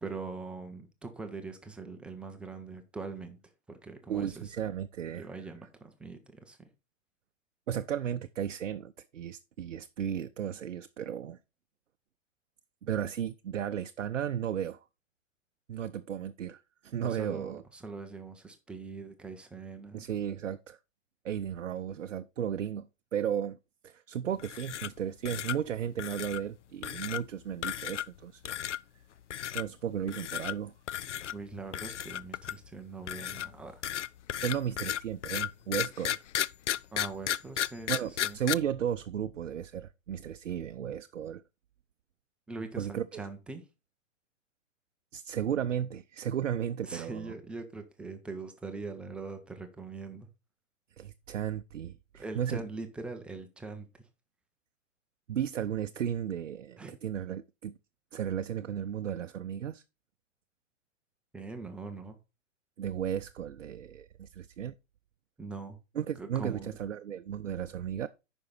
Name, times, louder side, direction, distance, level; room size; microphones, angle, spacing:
voice 1, 0.0-3.4 3.7-4.5 5.1-6.7 17.0-20.1 31.3-33.8 36.9-38.4 42.5-43.6 46.8-50.3 52.2-53.9 56.8-56.9 61.3-62.2 65.4-65.8 66.2-66.8, right 3 dB, 5° right, 0.4 m, -42 dB
voice 2, 4.1-5.3 7.7-11.4 12.8-14.9 15.7-17.6 19.9-20.8 21.2-23.6 23.8-28.6 29.5-30.7 34.4-36.2 37.9-41.4 42.8-43.2 45.1-47.3 51.0-52.6 55.3-57.8 58.1-59.8 62.8-64.7 65.9-68.1, right 9 dB, 75° right, 0.6 m, -34 dB
sound 1, 24.4-25.0 25.3-25.6 26.0-26.4 26.8-27.2 27.6-28.2 28.5-28.8 29.3-29.6 30.1-30.5 30.9-31.3 31.7-32.7 33.1-38.5, left 11 dB, 70° left, 0.5 m, -34 dB
9.4 x 5.4 x 4.1 m
figure-of-eight pair, 110°, 38 cm